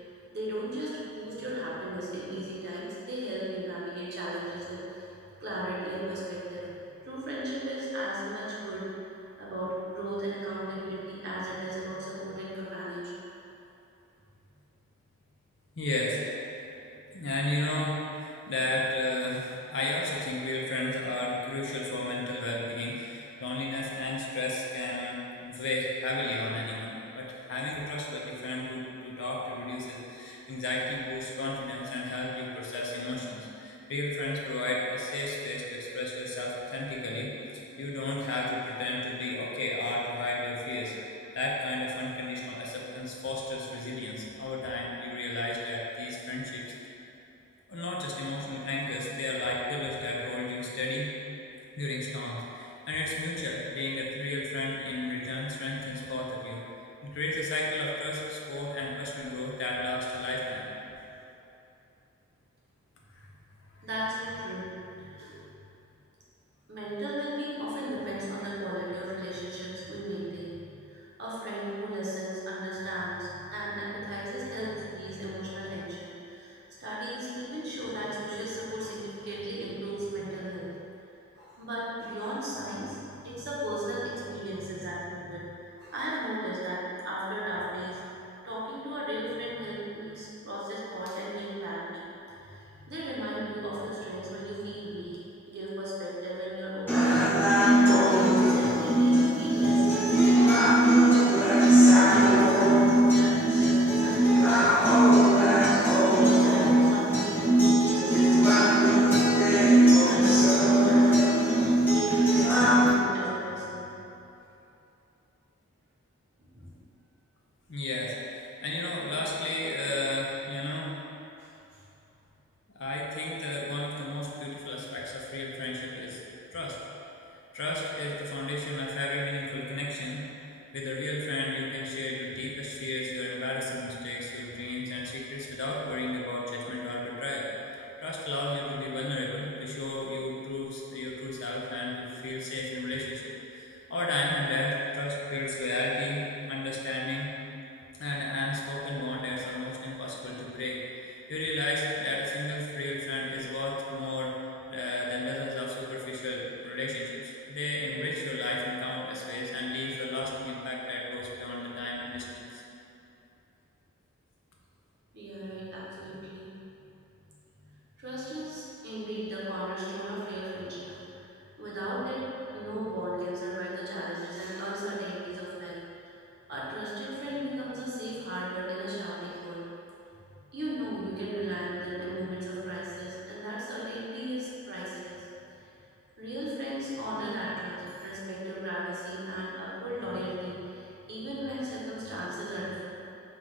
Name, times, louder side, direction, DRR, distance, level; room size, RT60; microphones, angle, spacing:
voice 1, 0.3-5.1 5.4-6.7 7.0-8.9 9.2-13.2 16.9-17.1 63.8-65.5 66.7-80.8 81.4-88.0 88.4-95.2 95.5-100.3 100.7-105.3 106.0-113.9 116.4-116.7 121.4-121.8 165.1-166.5 167.7-172.3 172.5-175.8 176.5-179.7 180.5-185.3 186.2-192.9, right 1 dB, 50° right, -7 dB, 0.8 m, -36 dB
voice 2, 15.8-16.2 17.1-37.3 37.8-46.6 47.7-51.2 51.8-56.6 57.0-60.7 117.7-121.0 122.7-126.2 126.5-126.8 127.5-130.3 130.7-137.5 138.0-147.3 148.0-154.3 154.7-157.2 157.5-162.6, left 2 dB, 55° left, -3 dB, 0.5 m, -33 dB
sound 1, 96.9-112.9, right 1 dB, 10° left, 0.7 m, -21 dB
5.4 x 2.4 x 3.1 m, 2.9 s
head